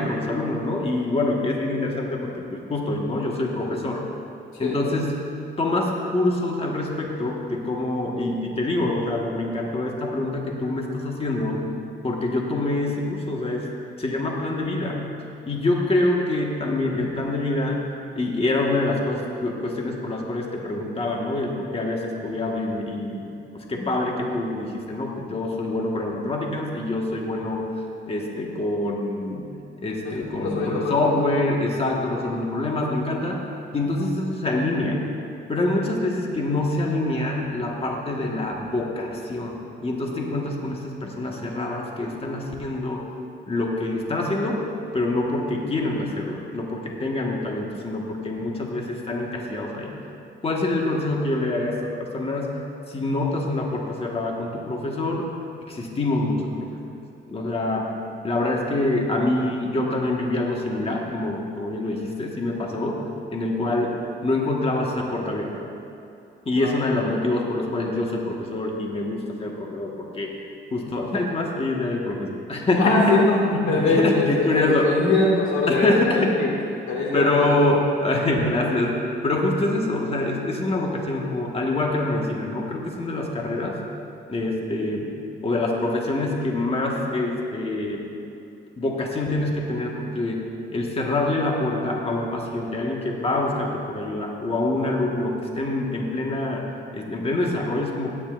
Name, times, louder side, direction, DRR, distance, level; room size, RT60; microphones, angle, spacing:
voice 1, 0.0-4.0 4.6-5.3 5.6-11.6 12.0-13.7 14.0-15.1 15.5-17.8 18.2-33.4 33.7-35.1 35.5-43.0 43.5-44.6 44.9-49.9 50.4-55.3 55.7-56.8 57.3-57.9 58.2-63.0 63.3-65.7 66.5-70.3 70.7-72.9 73.5-75.0 75.7-76.3 77.1-83.8 84.3-85.1 85.4-88.0 88.8-90.4 90.7-98.1, left 2 dB, 30° left, -1 dB, 1.6 m, -25 dB
voice 2, 30.4-31.1 66.6-66.7 72.8-76.5 76.9-77.6, left 2 dB, 85° left, -3 dB, 2.1 m, -22 dB
16.5 x 9.9 x 2.6 m, 2.8 s
cardioid pair, 90°, 20 cm